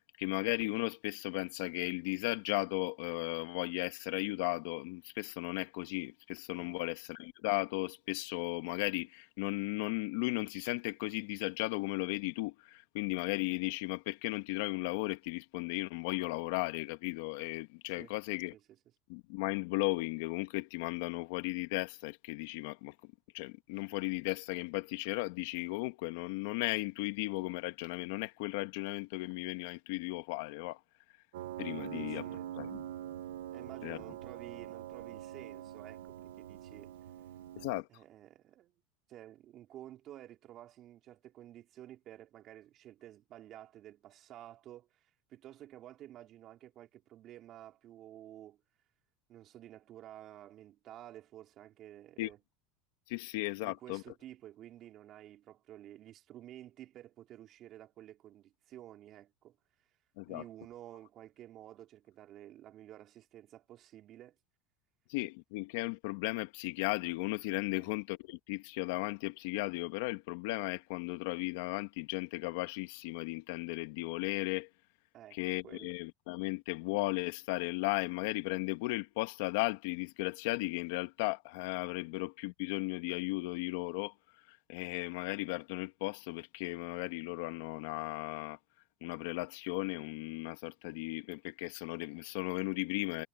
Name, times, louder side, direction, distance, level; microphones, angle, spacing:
voice 1, 0.2-18.6 19.1-22.9 23.3-30.8 31.6-32.3 32.6-32.9 33.8-34.0 37.6-37.9 52.2-52.3 53.1-54.0 60.2-60.4 65.1-74.7 75.3-84.1 84.5-88.6 89.0-93.3, left 22 dB, 75° left, 2.0 m, -36 dB
Piano, 31.3-37.8, right 12 dB, 90° right, 1.1 m, -44 dB
voice 2, 31.9-32.5 33.5-36.9 37.9-38.8 39.1-48.6 49.3-52.4 53.6-59.6 60.3-64.4 67.7-67.8 75.1-75.9, right 12 dB, 45° right, 4.5 m, -52 dB
supercardioid pair, 115°, 0 cm